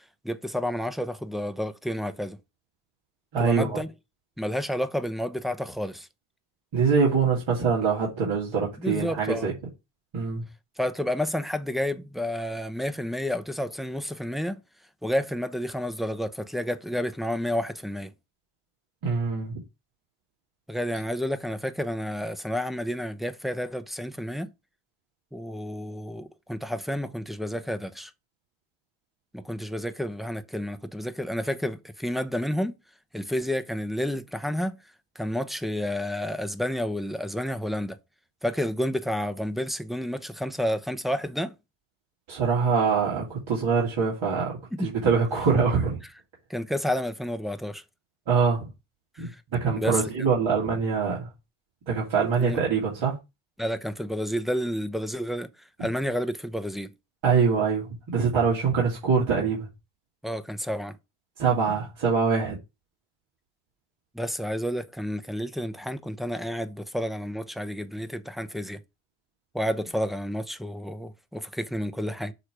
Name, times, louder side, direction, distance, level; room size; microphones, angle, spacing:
voice 1, 0.2-2.4 3.4-3.9 4.4-6.1 8.8-9.5 10.8-14.6 15.0-18.1 20.7-24.5 25.3-28.1 29.3-32.8 33.1-34.8 35.1-38.0 38.4-41.5 44.8-44.9 46.5-47.8 49.1-49.4 49.7-50.0 52.4-52.6 53.6-56.9 60.2-61.0 64.1-68.8 69.5-72.3, equal, ahead, 0.8 m, -30 dB
voice 2, 3.3-3.8 6.7-9.5 10.1-10.4 19.0-19.6 42.3-46.0 48.3-48.7 49.2-51.3 51.9-53.2 57.2-59.7 61.4-62.6, right 5 dB, 65° right, 2.6 m, -24 dB
6.5 x 3.3 x 6.0 m
cardioid pair, 75°, 49 cm